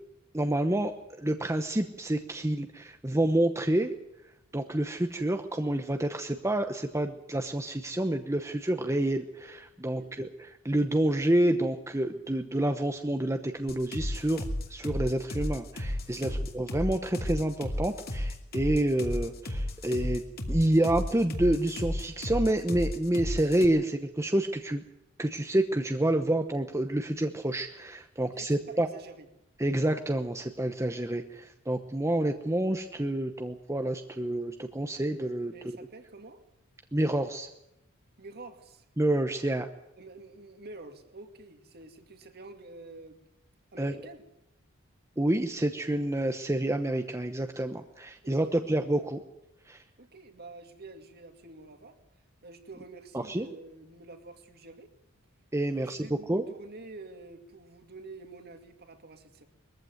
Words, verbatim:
Normalement, le principe, c'est qu'ils vont montrer donc le futur, comment il va être. C'est pas, c'est pas de la science-fiction, mais le futur réel. Donc, euh, le danger donc, euh, de, de l'avancement de la technologie sur, sur les êtres humains. Et c'est vraiment très, très importante. Et, euh, et il y a un peu de, de science-fiction, mais, mais, mais c'est réel. C'est quelque chose que tu, que tu sais que tu vas le voir dans le, le futur proche. Donc, c'est pas. Exactement, c'est pas exagéré. Donc moi honnêtement, je te, donc voilà, je te, je te conseille de, Elle de s'appelle comment? Mirrors. Mirrors. Mirrors, yeah. Euh, Mirrors, ok. C'est c'est une série ang- euh, Euh, américaine? oui, c'est une euh, série américaine, exactement. Il va te plaire beaucoup. Ok, bah je vais, je vais absolument la voir. Euh, je te remercie de, Parfait. de me l'avoir suggéré. Et Et je merci vais vous beaucoup. donner, euh, pour vous donner mon avis par rapport à cette série.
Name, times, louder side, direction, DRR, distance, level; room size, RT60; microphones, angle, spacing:
voice 1, 0.3-3.9 4.5-14.4 14.7-20.2 20.5-24.8 25.2-28.9 29.6-35.5 36.9-37.5 39.0-39.7 43.8-44.0 45.2-49.2 49.7-49.8 53.1-53.5 55.5-56.0 56.3-56.4, right 1 dB, 15° right, 6 dB, 0.9 m, -28 dB
sound 1, 13.7-23.7, left 1 dB, 45° left, 2.5 m, -33 dB
voice 2, 28.2-29.3 35.5-36.4 38.2-38.9 40.0-43.2 43.7-44.2 48.2-48.7 50.0-52.0 52.4-54.9 55.8-59.5, right 3 dB, 45° right, 6 dB, 2.3 m, -48 dB
21.5 x 14.5 x 9.4 m, 0.87 s
head